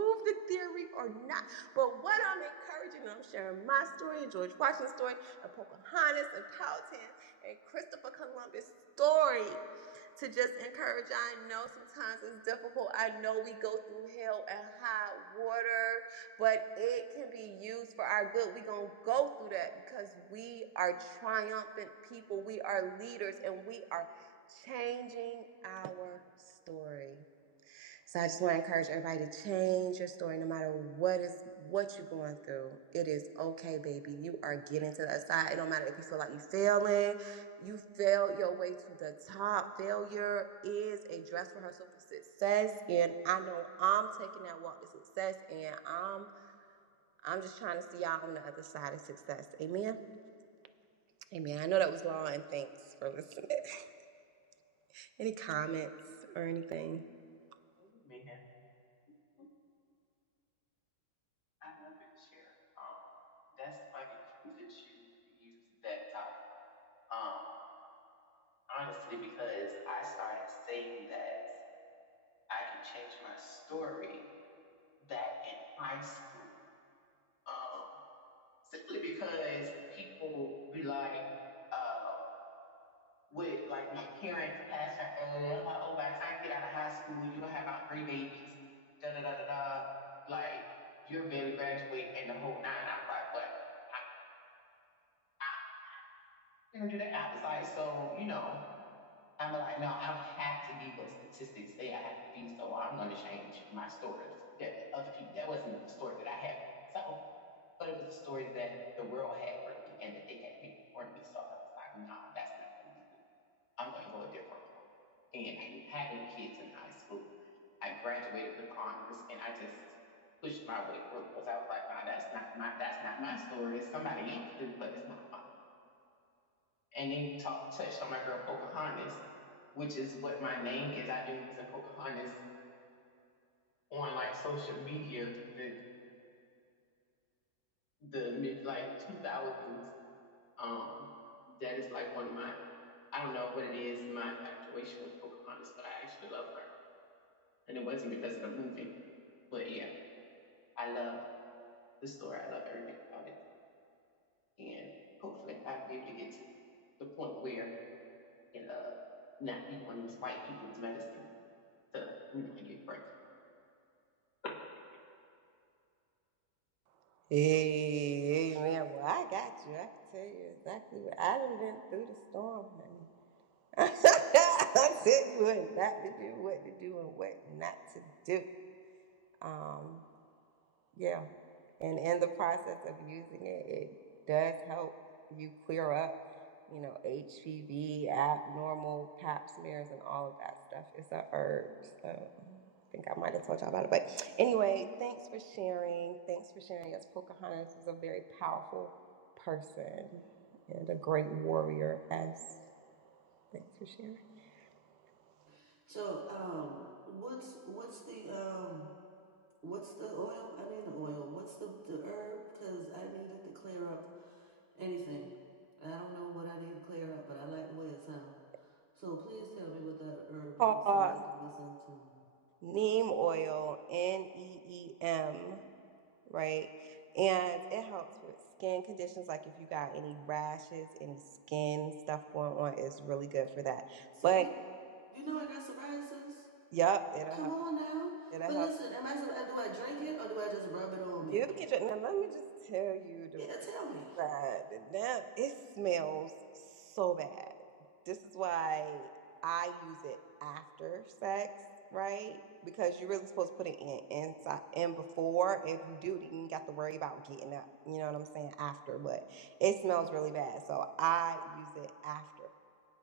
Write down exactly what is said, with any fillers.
prove the theory or not. But what I'm encouraging, I'm sharing my story, George Washington's story, and Pocahontas, and Powhatan, and Christopher Columbus' story to just encourage. I know sometimes it's difficult. I know we go through hell and high water, but it can be used for our good. We're going to go through that because we are triumphant people. We are leaders, and we are changing our story. So I just want to encourage everybody to change your story no matter what is what you're going through. It is okay, baby. You are getting to the other side. It don't matter if you feel like you're failing. You failed your way to the top. Failure is a dress rehearsal for success. And I know I'm taking that walk to success. And I'm, I'm just trying to see y'all on the other side of success. Amen? Amen. I know that was long, and thanks for listening. Any comments or anything? Me here. I love it, share. Um, that's funny that you use that topic. Um, honestly, because I started saying that I can change my story back in high school. Um, simply because people be like, uh, with like my parents passing earlier, like, oh, by the time you get out of high school, you're gonna have about three babies, da da da da da. Like, you're barely graduating in the whole nine. I'm like, what? I, I can't do that. I was like, so, you know, I'm like, no, I don't have to be what statistics say I have to be, so I'm gonna change my story. That other people, that wasn't the story that I had for myself, but it was the story that the world had for me and that they had before me. So I was like, no, that's not gonna be. I'm going to go a different route. And I had no kids in high school. I graduated with honors, and I just pushed my way through because I was like, nah, that's not my that's not my story. It's somebody else's, but it's not mine. And then you talk, touched on my girl Pocahontas, which is what my name is. I've been using Pocahontas on like social media, the the mid like two thousands. Um, that is like one of my. I don't know what it is, my infatuation with Pocahontas, but I actually love her. And it wasn't because of the movie. But yeah, I love the story. I love everything about it. And hopefully I'll be able to get to the point where it'll uh, not be one of these white people's medicine to really get pregnant. Hey, man, well, I got you. I can tell you exactly what I done been through the storm, honey. I tell you what not to do, what to do, and what not to do. Um, yeah, and in the process of using it, it does help you clear up, you know, H P V, abnormal pap smears, and all of that stuff. It's a herb, so. I think I might have told y'all about it, but anyway, thanks for sharing. Thanks for sharing. Yes, Pocahontas was a very powerful person and a great warrior. As thanks for sharing. So, um, what's what's the um, what's the oil? I need the oil. What's the the herb? Because I need it to clear up anything. I don't know what I need to clear up, but I like the way it sounds. So please tell me what that herb is. Uh, listen to. Neem oil, N E E M, right? And it helps with skin conditions, like if you got any rashes, any skin stuff going on, it's really good for that. So, but you know I got psoriasis? Yep, it'll Come help. on now. It'll but help. Listen, am I, do I drink it or do I just rub it on me? You can drink. Now let me just tell you the yeah, tell me. That, that it smells so bad. This is why I use it after sex. Right? Because you're really supposed to put it in inside and before. If you do, you ain't got to worry about getting up. You know what I'm saying? After, but it smells really bad. So I use it after.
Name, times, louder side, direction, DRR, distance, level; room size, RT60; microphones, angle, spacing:
voice 1, 0.0-8.6 9.0-9.6 9.9-24.0 24.5-26.2 26.7-27.2 27.7-41.7 42.1-46.3 47.2-50.0 51.3-52.7 53.0-53.9 54.9-56.0 56.3-57.0 167.3-173.1 173.7-178.4 179.4-180.0 181.0-181.3 181.8-183.9 184.3-184.9 185.3-186.1 186.7-191.7 192.0-198.9 199.4-200.2 200.7-202.3 203.5-204.2 204.5-204.7 220.6-221.2 222.6-225.6 226.3-231.2 231.5-234.4 236.7-237.5 238.3-238.7 241.3-243.4 244.2-246.3 246.9-247.5 248.1-249.1 249.4-251.5 251.9-262.5, right 10 dB, 85° right, 10 dB, 1.2 m, -35 dB
voice 2, 57.8-58.4 59.4-59.5 61.6-63.1 63.6-64.2 64.4-65.1 65.4-65.5 65.8-66.3 67.1-67.5 68.7-71.4 72.5-74.2 75.1-76.5 77.5-77.9 78.7-81.2 81.7-82.2 83.3-88.4 89.0-89.9 90.3-90.6 91.1-93.6 93.9-94.0 95.4-96.0 96.7-98.6 99.4-104.3 104.6-106.6 106.9-107.2 107.8-112.5 112.8-112.9 113.8-114.8 115.3-117.3 117.8-119.7 120.4-125.4 126.9-129.2 129.7-132.4 133.9-135.8 138.0-139.8 140.6-141.1 141.5-142.6 143.1-146.7 147.7-148.9 149.5-149.9 150.8-151.2 152.0-153.3 154.6-154.9 155.2-156.3 157.0-157.7 158.5-159.0 159.4-161.2 161.9-163.0 164.4-164.6, left 2 dB, 75° left, 0 dB, 1.9 m, -41 dB
voice 3, 205.5-206.8 207.1-207.4 207.7-208.9 209.6-214.0 214.3-214.4 214.8-215.3 215.8-218.4 219.0-220.6 221.0-222.1 234.2-234.5 235.1-236.5 237.4-241.4 243.4-244.2, right 3 dB, 45° right, 1 dB, 0.9 m, -42 dB
26.0 x 8.9 x 2.4 m, 2.5 s
omnidirectional pair, 1.8 m